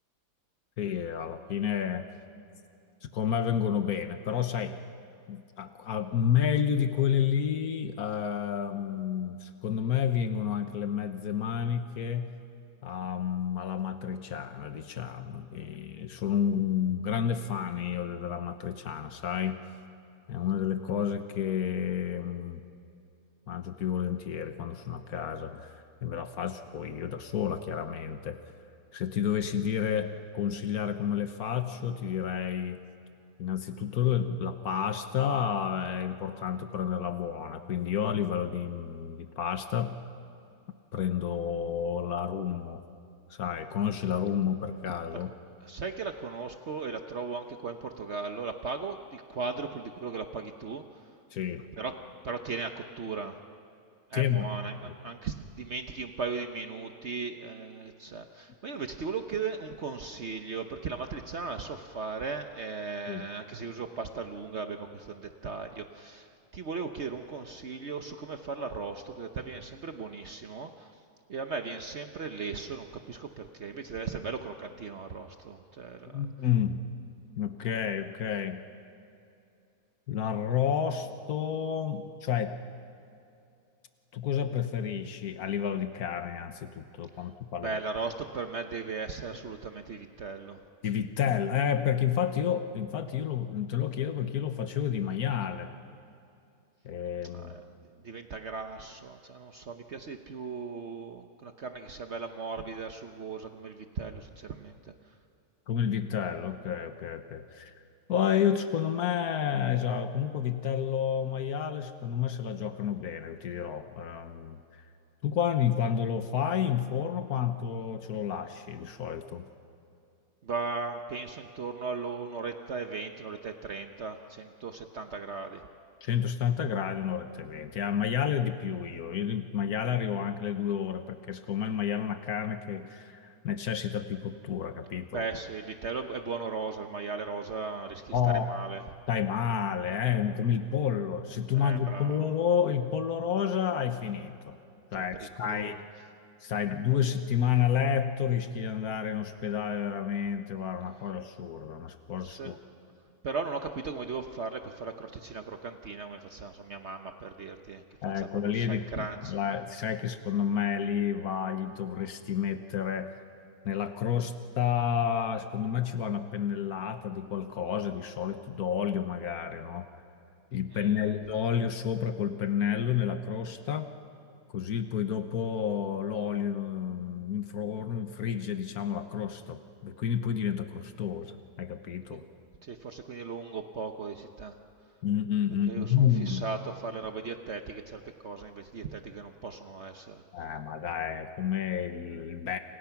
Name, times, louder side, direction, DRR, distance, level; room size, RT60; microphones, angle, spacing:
voice 1, 0.8-2.1 3.0-4.8 5.3-12.3 12.8-19.6 20.3-22.6 23.5-28.4 28.9-32.8 33.4-40.0 40.9-42.8 43.3-45.3 51.3-51.7 54.1-54.5 54.9-55.0 63.1-63.3 76.1-76.8 77.4-78.6 80.1-82.5 84.1-87.8 90.8-95.7 96.8-97.6 105.7-107.7 108.1-114.8 115.2-119.5 126.0-135.2 138.1-138.5 139.1-144.6 144.9-145.8 146.4-152.6 158.0-163.1 163.6-169.9 170.5-173.9 174.5-181.3 181.6-182.2 185.0-186.4 190.3-192.6, left 8 dB, 90° left, 8 dB, 1.6 m, -30 dB
voice 2, 45.6-51.0 51.7-51.9 52.2-53.4 54.1-70.9 71.3-76.2 87.2-87.3 87.6-90.6 97.3-97.6 98.0-104.9 120.4-125.6 135.1-138.8 141.5-142.3 145.0-145.8 152.2-152.5 153.2-157.8 158.4-159.4 170.7-170.9 182.1-182.2 182.6-184.6 185.7-190.2, right 4 dB, 50° right, 6 dB, 1.2 m, -37 dB
29.5 x 27.5 x 5.9 m, 2.6 s
omnidirectional pair, 1.5 m